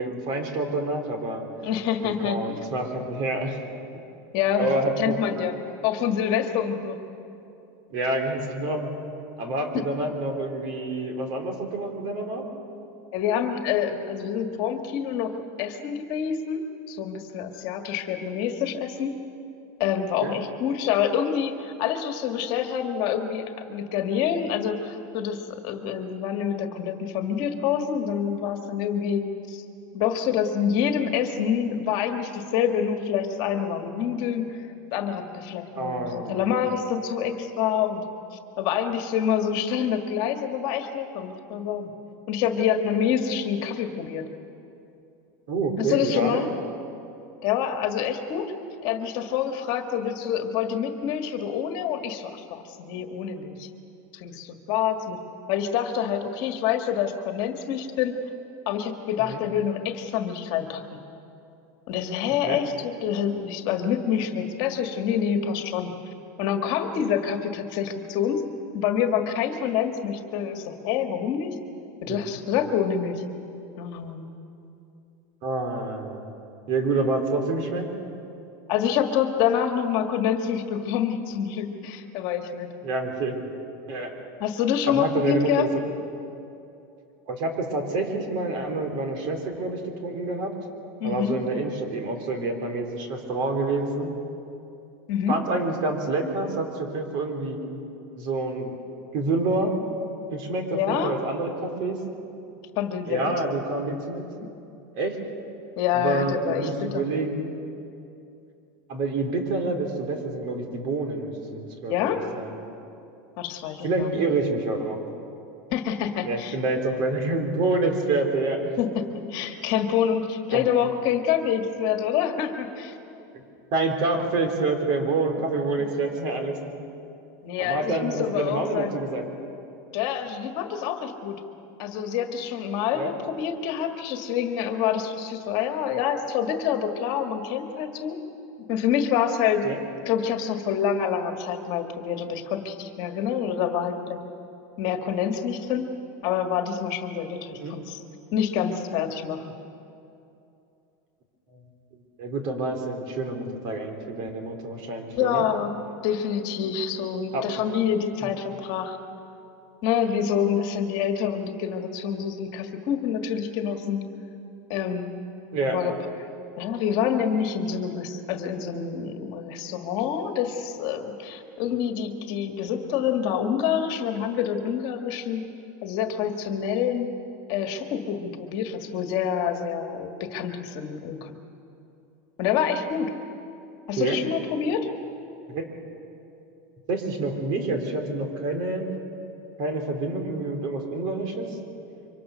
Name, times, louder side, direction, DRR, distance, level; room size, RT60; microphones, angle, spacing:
voice 1, 0.0-1.4 2.0-3.6 3.9-4.0 4.6-5.2 7.9-8.9 9.4-12.5 20.2-20.3 35.8-36.4 45.5-46.5 59.3-59.4 62.4-62.6 72.0-72.2 75.4-76.3 76.7-77.9 82.8-83.4 83.9-84.1 84.9-85.7 87.3-90.5 91.0-94.1 95.3-97.6 98.2-98.8 99.1-99.8 100.3-102.0 103.1-104.3 105.0-105.2 105.9-107.5 108.9-112.5 113.8-115.0 116.2-118.8 120.5-120.7 123.2-123.3 123.7-126.8 127.6-129.3 132.9-133.1 139.6-139.8 147.5-147.7 151.5-151.6 151.9-155.5 157.3-157.4 158.2-158.3 165.5-165.8 184.0-184.2 185.5-185.7 186.9-188.8 189.6-191.5, right 2 dB, 50° right, 4 dB, 3.6 m, -27 dB
voice 2, 1.6-2.6 4.3-5.5 5.8-7.0 13.1-15.3 15.6-16.6 16.9-19.1 19.8-29.6 29.9-34.5 34.9-38.0 38.3-41.9 42.3-44.2 45.8-46.5 47.4-48.5 48.8-53.7 54.1-55.2 55.5-58.1 58.6-61.0 61.9-65.9 66.4-68.4 68.7-71.5 72.0-73.2 73.8-74.3 78.7-82.7 84.4-85.7 91.0-91.4 95.1-95.4 100.7-101.1 102.7-103.6 105.8-107.0 111.9-112.2 113.4-114.1 115.7-116.5 118.8-123.0 125.8-125.9 127.4-129.0 129.9-131.4 131.8-133.0 133.4-138.2 138.7-139.6 140.0-144.2 144.8-145.9 146.2-148.0 148.3-149.5 155.1-155.8 156.0-159.0 159.8-164.0 164.7-165.1 165.7-165.9 166.5-175.4 175.8-177.1 177.5-181.3 182.4-183.1 183.9-184.9, left 8 dB, 50° left, 5 dB, 1.8 m, -27 dB
24.5 x 24.5 x 6.4 m, 2.7 s
supercardioid pair, 150°, 10 cm